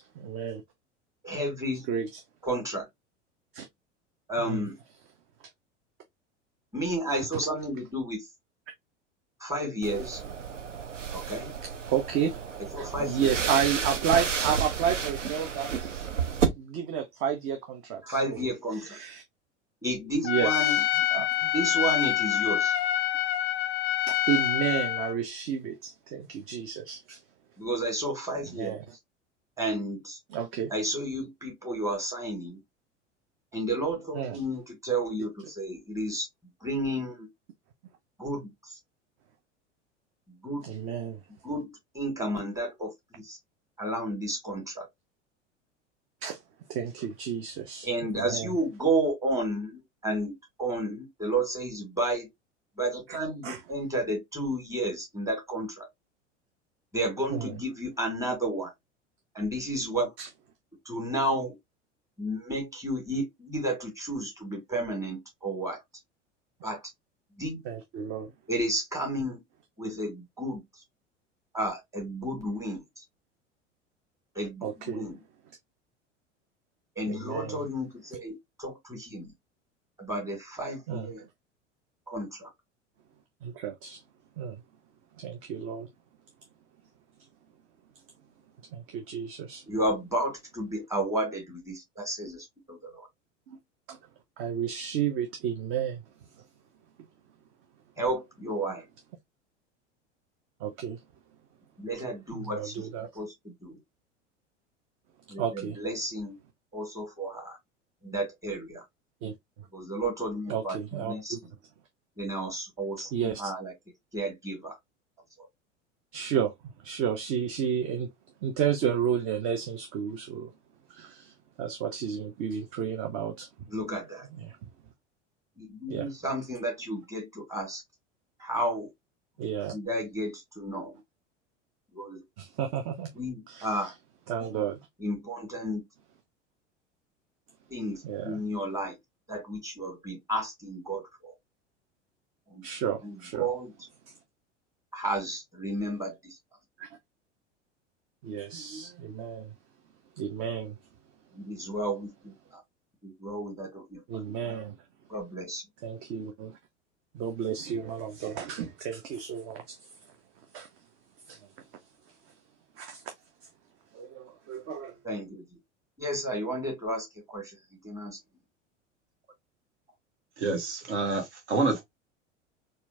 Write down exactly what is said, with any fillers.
Amen. Heavy Great. contract. Um, me, I saw something to do with five years. Okay. Okay. I saw five years. I applied. I've applied for a job that given a five-year contract. Five-year contract. If this yes. one, uh, this one, it is yours. Amen. I receive it. Thank you, Jesus. Because I saw five years, yeah. and okay, I saw you people you are signing, and the Lord told yeah. me to tell you to say it is bringing good, good, Amen. good income and that of peace around this contract. Thank you, Jesus. And Amen. as you go on and on, the Lord says by by the time you enter the two years in that contract, they are going mm. to give you another one. And this is what to now make you e either to choose to be permanent or what. But deep, it is coming with a good, uh, a good wind. A good okay. wind. And the Lord told me to say, talk to him about a five-year mm. contract. Contract. Mm. Thank you, Lord. Thank you, Jesus. You are about to be awarded with this. That says the Spirit of the Lord. I receive it. Amen. Help your wife. Okay. Let her do what I'll she's do supposed to do. Let okay. A blessing also for her in that area. Yeah. Because the Lord told me okay. about blessing. Then I was also yes. her like a caregiver. Sure, sure. She she intends to enroll in a nursing school, so that's what she's been praying about. Look at that. Yeah. Yeah. Something that you get to ask, how yeah. did I get to know? Because we are Thank God. important things yeah. in your life, that which you have been asking God for. And sure, and sure. God has remembered this. Yes. Amen. Amen. It is well with you. It is well with that of you. Amen. God bless you. Thank you. God bless you, man of God. Thank you so much. Thank you. Yes, sir. You wanted to ask a question. You can ask me. Yes. Uh, I want to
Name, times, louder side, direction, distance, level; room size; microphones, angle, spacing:
voice 1, 0.2-0.6 1.9-2.1 3.5-3.7 4.5-4.6 11.6-12.4 12.8-16.1 16.5-18.4 18.8-19.2 20.2-21.5 24.1-27.2 28.5-28.8 30.3-30.7 34.1-34.4 40.6-41.2 46.2-46.4 46.7-47.9 48.2-48.5 53.4-53.6 57.3-57.5 60.2-60.3 67.6-68.3 74.6-75.0 77.1-77.5 80.9-81.1 83.4-84.0 84.4-84.6 85.2-85.9 88.7-89.6 93.5-93.6 93.9-94.0 94.4-96.0 100.6-101.0 102.5-103.1 105.4-105.8 109.2-109.3 110.5-111.4 113.1-113.4 116.1-116.5 116.8-118.1 118.4-120.5 120.9-123.5 124.4-124.6 125.9-126.1 129.4-129.7 132.4-133.1 133.5-133.9 134.3-134.8 138.0-138.4 142.6-143.5 146.8-146.9 148.2-149.5 150.2-150.7 154.1-154.8 155.8-156.6 157.1-159.8 160.5-160.7 161.3-161.4 162.8-163.0 163.9-164.9, right 8 dB, 35° right, 0.7 m, -31 dB
voice 2, 1.2-1.8 2.4-2.9 4.3-4.8 6.7-8.3 9.4-10.2 11.1-11.5 12.7-13.3 18.0-19.0 19.8-20.8 21.5-22.8 27.6-28.8 29.6-30.2 30.7-32.6 33.5-36.3 36.6-37.3 38.2-38.8 40.3-40.7 41.4-43.4 43.8-44.9 47.8-52.3 52.8-55.9 56.9-58.7 59.3-60.1 60.9-61.6 62.2-65.8 66.6-66.8 67.4-67.6 68.5-69.4 69.8-70.6 71.5-73.0 74.4-75.2 77.0-79.3 80.0-81.2 82.1-82.5 89.7-93.1 98.0-98.9 101.8-102.8 103.1-103.8 105.3-106.4 106.7-107.6 108.0-108.8 109.7-111.5 112.2-113.7 114.1-114.8 123.7-124.3 125.6-127.8 128.4-128.9 129.7-130.9 131.9-132.2 133.2-133.9 135.0-135.8 137.7-138.9 139.3-141.3 142.5-142.7 143.0-143.7 144.9-146.4 151.3-152.6 153.0-154.2 155.1-155.6 165.0-165.5 166.0-167.6 167.8-168.2, right 1 dB, 10° right, 2.0 m, -32 dB
sound 1, 9.8-16.5, right 6 dB, 80° right, 0.7 m, -31 dB
Trumpet, 20.2-25.1, left 12 dB, 35° left, 0.5 m, -26 dB
voice 3, 170.4-171.8, right 3 dB, 65° right, 1.5 m, -28 dB
4.3 x 2.5 x 2.6 m
figure-of-eight pair, 80°, 36 cm